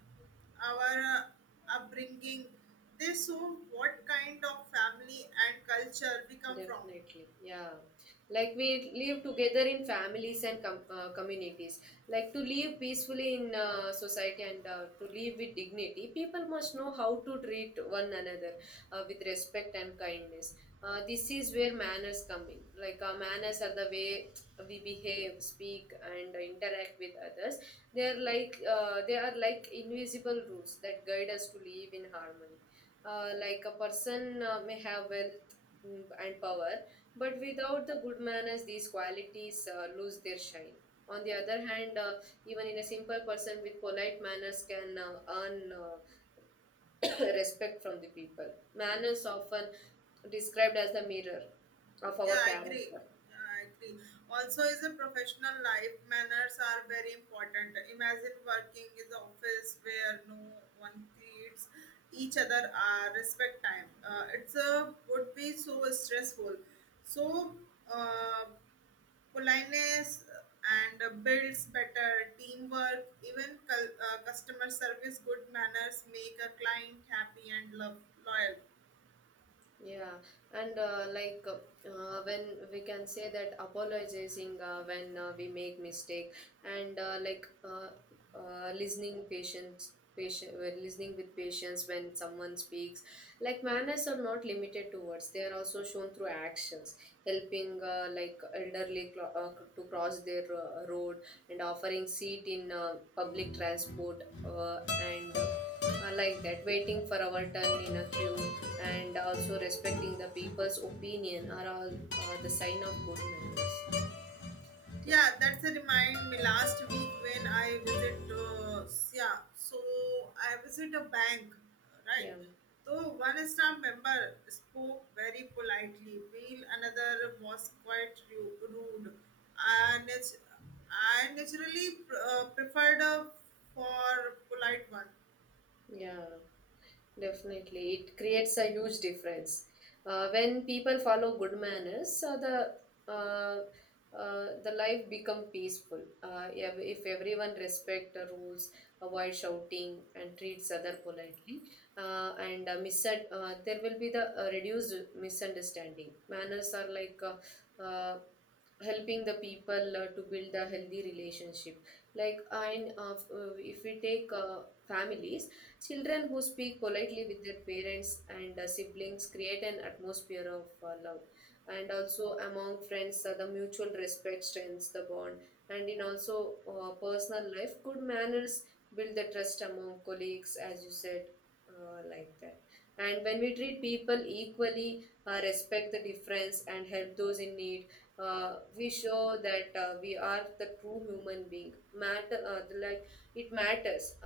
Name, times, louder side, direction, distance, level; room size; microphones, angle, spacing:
voice 1, 0.6-1.3 1.7-2.5 3.0-6.9 52.3-52.9 53.3-54.0 54.3-61.5 61.7-61.8 62.1-66.6 67.2-67.5 67.9-68.5 69.3-78.0 78.3-78.6 115.1-118.9 119.1-119.4 119.7-121.5 122.1-122.3 122.9-124.3 124.7-127.6 127.9-129.1 129.6-130.4 130.9-133.3 133.8-135.1, right 7 dB, 85° right, 0.4 m, -35 dB
voice 2, 6.6-20.5 20.8-24.2 24.6-32.6 33.0-35.3 35.8-40.7 41.1-46.0 47.0-49.9 50.2-51.4 52.0-53.0 79.8-81.6 81.8-87.4 87.6-87.9 88.3-89.9 90.2-104.2 104.4-105.7 106.0-108.5 108.8-113.8 122.2-122.4 130.6-130.8 135.9-136.4 136.8-142.7 143.1-143.8 144.1-158.2 158.8-175.4 175.7-178.6 178.9-181.2 181.7-182.5 183.0-185.0 185.3-194.2, equal, 5° right, 0.6 m, -38 dB
sound 1, 103.2-118.9, left 3 dB, 75° left, 1.0 m, -40 dB
5.3 x 2.1 x 2.6 m
head